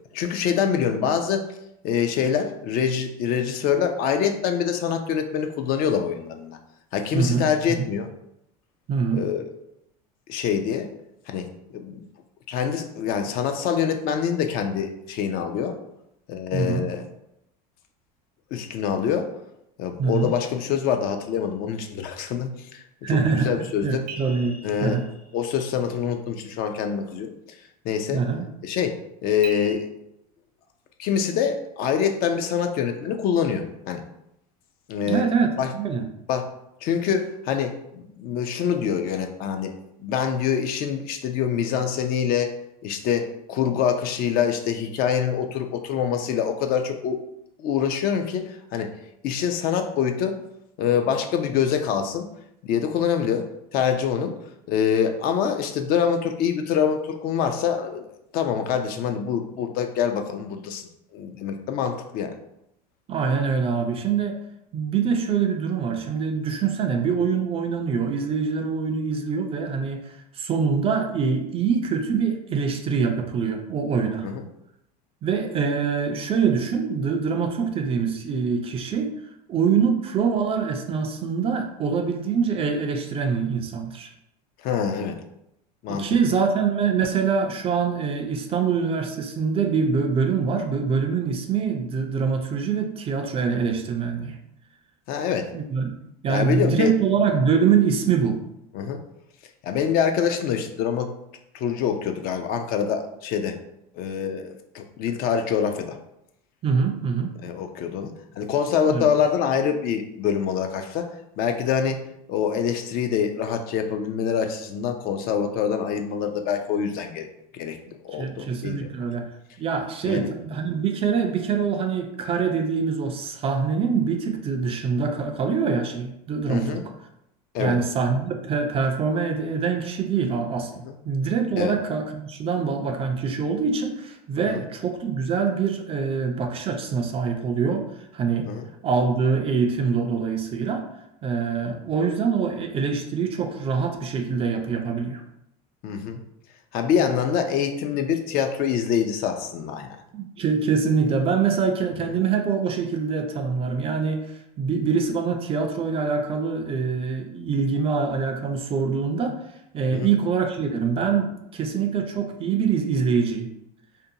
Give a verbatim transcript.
Çünkü şeyden biliyorum bazı e, şeyler rej, rejisörler ayrıyetten bir de sanat yönetmeni kullanıyorlar oyunlarında. Ha Hı kimisi hı. tercih etmiyor Hı hı. e, şey diye. Hani kendi yani sanatsal yönetmenliğin de kendi şeyini alıyor. Hı hı. E, üstüne alıyor. E, Hı hı. Orada başka bir söz vardı hatırlayamadım. Onun içindir aslında. Çok güzel bir sözdü. Evet, tabii. E, Hı hı. o söz sanatını unuttuğum için şu an kendime kızıyorum. Hı Neyse. hı. Şey, e, kimisi de ayrıyetten bir sanat yönetmeni kullanıyor. Hani Evet, e, evet. bak, Öyle. bak çünkü hani şunu diyor yönetmen hani ben diyor işin işte diyor mizanseniyle işte kurgu akışıyla işte hikayenin oturup oturmamasıyla o kadar çok u- uğraşıyorum ki hani işin sanat boyutu e, başka bir göze kalsın diye de kullanabiliyor. Tercih onun. E, ama işte dramaturg iyi bir dramaturgun varsa tamam kardeşim hani bu burada gel bakalım buradasın demek de mantıklı yani. Aynen öyle abi. Şimdi bir de şöyle bir durum var. Şimdi düşünsene bir oyun oynanıyor. İzleyiciler o oyunu izliyor ve hani sonunda e, iyi kötü bir eleştiri yap- yapılıyor o Hı oyuna. hı. Ve e, şöyle düşün, d- dramaturg dediğimiz e, kişi oyunu provalar esnasında olabildiğince e- eleştiren insandır. Ha evet. Ki Mantıklı. zaten me- mesela şu an e, İstanbul Üniversitesi'nde bir bö- bölüm var. Bö- Bölümün ismi D- Dramatürji ve Tiyatro Ele- Eleştirmenliği. Ha evet. Ya Yani biliyorum direkt bir olarak bölümün ismi bu. hı hı. Ya benim bir arkadaşım da işte dramaturcu okuyordu galiba Ankara'da şeyde e, Dil Tarih Coğrafya'da Hı hı hı. Hı. e, okuyordu onu. Hani Evet. konservatuvarlardan ayrı bir bölüm olarak açsa belki de hani o eleştiriyi de rahatça yapabilmeleri açısından konservatuvardan ayırmaları da belki o yüzden ge- gerekli Ke- oldu. Bilmiyorum. Kesinlikle öyle. Ya şey Evet. t- hani bir kere bir kere o hani kare dediğimiz o sahnenin bir tık dı- dışında ka- kalıyor ya şey d- Hı hı. dramaturg. Yani Evet. sahnede pe- performe ed- eden kişi değil a- Hı aslında. hı. Direkt olarak Evet. ka- karşıdan ba- bakan kişi olduğu için Hı hı. ve çok da güzel bir e, bakış açısına sahip oluyor. Hı Hani hı. aldığı eğitim do- dolayısıyla. E, o yüzden o e- eleştiriyi çok rahat bir şekilde yap yapabiliyor. Hı hı. Ha bir yandan da eğitimli bir tiyatro izleyicisi aslında yani. Ke- Kesinlikle. Ben mesela ke- Hı hı. kendimi hep o, o şekilde tanımlarım. Yani bi- birisi bana tiyatro ile alakalı e, ilgimi a- alakamı sorduğunda Hı e, hı. ilk olarak şey derim. Ben kesinlikle çok iyi bir iz- izleyiciyim.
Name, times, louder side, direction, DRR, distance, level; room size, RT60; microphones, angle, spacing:
voice 1, 0.1-1.5 1.8-6.6 6.9-8.1 9.1-9.5 10.3-10.9 11.3-11.5 11.7-12.0 12.5-15.8 16.3-17.0 18.5-19.3 19.8-24.0 24.6-25.0 25.3-27.3 27.8-28.2 28.6-29.9 31.0-34.0 34.9-35.3 35.6-35.7 36.3-36.5 36.8-39.7 40.0-42.5 42.8-47.2 47.6-48.9 49.2-50.4 50.8-52.3 52.6-54.4 54.7-58.1 58.3-60.9 61.1-62.3 74.2-74.4 84.6-85.2 85.8-86.1 95.1-95.5 96.3-96.9 98.7-99.0 99.6-101.1 101.5-103.6 104.0-106.0 107.4-111.1 111.4-112.0 112.3-117.3 117.5-117.8 118.0-118.9 120.0-120.3 126.5-126.8 127.5-127.8 130.9-131.0 131.6-131.7 134.5-134.6 138.5-138.7 145.8-146.2 146.7-150.0 152.0-152.1 159.9-160.1, left 7 dB, 50° left, 5 dB, 0.4 m, -25 dB
voice 2, 7.1-7.9 8.9-9.2 16.5-16.8 20.0-20.3 23.0-23.5 23.8-24.6 24.8-25.0 28.1-28.5 35.0-36.1 63.1-64.4 64.7-74.3 75.2-79.1 79.5-84.1 85.9-94.4 95.5-96.0 96.2-98.4 106.6-107.3 108.8-109.1 118.2-119.3 119.6-126.8 127.6-137.9 138.1-138.5 138.8-140.9 141.2-145.2 147.0-147.1 150.1-159.4 159.7-163.5, right 6 dB, 30° right, 5 dB, 0.3 m, -24 dB
sound 1, 20.1-21.4 24.1-26.1 29.4-29.7, right 5 dB, 90° right, 0.6 m, -43 dB
2.6 x 2.2 x 2.7 m, 0.81 s
supercardioid pair, 105°, 20 cm